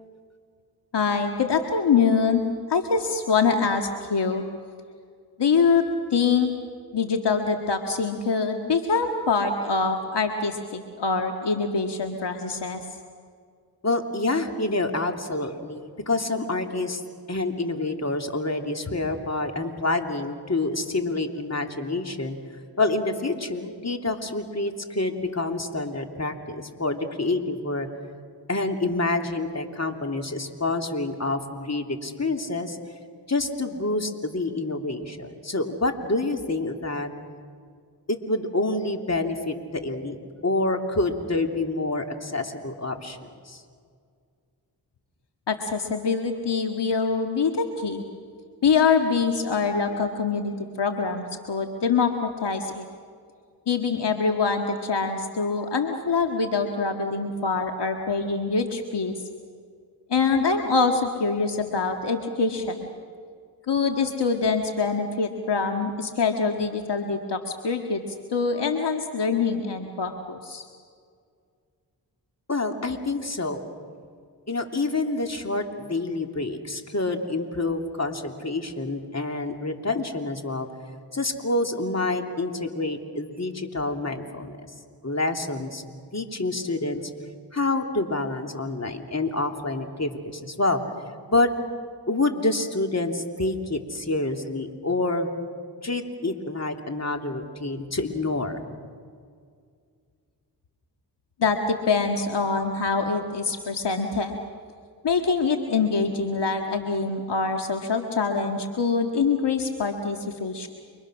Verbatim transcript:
Hi, good afternoon. I just want to ask you, do you think digital detoxing could become part of artistic or innovation processes? Well, yeah, you know, absolutely. Because some artists and innovators already swear by unplugging to stimulate imagination. Well, in the future, detox retreats could become standard practice for the creative work. And imagine tech companies sponsoring off-grid experiences just to boost the innovation. So, what do you think that it would only benefit the elite, or could there be more accessible options? Accessibility will be the key. V R-based or local community programs could democratize it, giving everyone the chance to unplug without traveling far or paying huge fees. And I'm also curious about education. Could students benefit from scheduled digital detox periods to enhance learning and focus? Well, I think so. You know, even the short daily breaks could improve concentration and retention as well. So schools might integrate digital mindfulness lessons, teaching students how to balance online and offline activities as well. But would the students take it seriously or treat it like another routine to ignore? That depends on how it is presented. Making it engaging like a game or social challenge could increase participation.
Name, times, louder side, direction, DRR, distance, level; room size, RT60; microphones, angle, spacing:
voice 1, 0.9-2.4 2.7-4.5 5.4-5.9 6.1-6.5 6.9-12.8 45.5-48.0 48.6-52.9 53.7-59.2 60.1-62.9 63.7-68.0 68.3-70.7 101.4-104.4 105.0-110.7, left 5 dB, 70° left, 4 dB, 1.8 m, -24 dB
voice 2, 13.8-17.0 17.3-22.4 22.8-27.9 28.5-32.8 33.3-37.1 38.1-40.2 40.4-43.2 43.5-43.6 72.5-73.6 74.5-80.7 81.1-84.5 85.0-85.8 86.1-87.1 87.5-90.8 91.3-91.5 92.1-95.3 95.8-98.7, left 2 dB, 40° left, 4 dB, 3.1 m, -27 dB
30.0 x 23.5 x 6.4 m, 2.1 s
cardioid pair, 45°, 42 cm